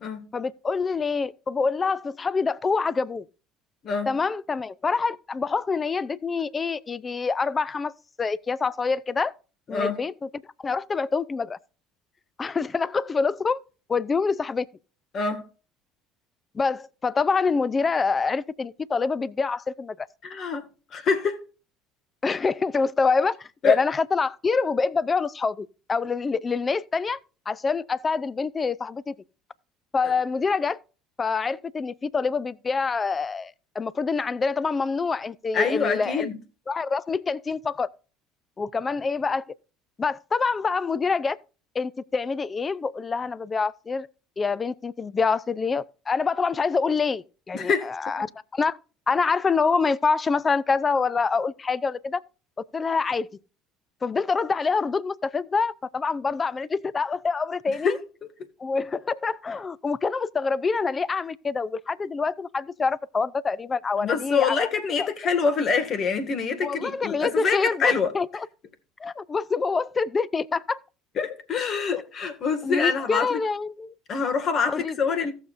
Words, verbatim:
آه. فبتقول لي ليه؟ فبقول لها اصل اصحابي دقوه عجبوه. آه. تمام تمام. فراحت بحسن نيه ادتني ايه يجي اربع خمس اكياس عصاير كده من آه. البيت وكده. انا رحت بعتهم في المدرسه عشان اخد فلوسهم واديهم لصاحبتي. اه بس فطبعا المديره عرفت ان في طالبه بتبيع عصير في المدرسه. انت مستوعبه؟ يعني انا خدت العصير وبقيت ببيعه لاصحابي او للناس تانية عشان اساعد البنت صاحبتي دي. فالمديره جت فعرفت ان في طالبه بتبيع. المفروض ان عندنا طبعا ممنوع انت ايوه اكيد راعي الرسمي الكانتين فقط وكمان ايه بقى كده. بس طبعا بقى المديره جت انت بتعملي ايه؟ بقول لها انا ببيع عصير. يا بنتي انت بتبيعي عصير ليه؟ انا بقى طبعا مش عايزه اقول ليه يعني عشان انا انا عارفه ان هو ما ينفعش مثلا كذا ولا اقول حاجه ولا كده. قلت لها عادي. ففضلت ارد عليها ردود مستفزه. فطبعا برضه عملت لي استدعاء امر تاني و... وكانوا مستغربين انا ليه اعمل كده. ولحد دلوقتي ما حدش يعرف الحوار ده تقريبا او انا بس ليه والله كانت نيتك حلوه في الاخر يعني انت نيتك الاساسيه كانت حلوه بس بوظت الدنيا. بصي انا هبعت لك هروح ابعت لك صور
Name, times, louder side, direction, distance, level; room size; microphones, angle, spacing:
voice 1, 0.3-3.2 4.1-7.9 8.2-9.3 9.7-10.3 10.6-11.6 12.4-13.6 13.9-14.7 16.5-20.1 22.2-27.2 27.5-29.1 29.9-30.8 31.2-36.3 36.7-37.9 38.6-39.4 40.0-41.4 41.7-44.1 44.4-48.3 48.5-48.8 49.1-52.2 52.7-53.3 54.0-58.0 58.6-64.6 65.0-65.1 66.6-68.5 69.0-70.8 72.6-73.9 74.7-75.0, left 4 dB, 30° left, 0.5 m, -26 dB
voice 2, 15.1-15.5 20.2-21.4 23.6-23.8 35.5-36.4 47.5-47.9 57.8-58.0 64.0-68.1 71.2-73.4 74.1-75.3, left 5 dB, 45° left, 1.9 m, -25 dB
17.0 x 6.9 x 2.6 m
hypercardioid pair, 65°, 0 cm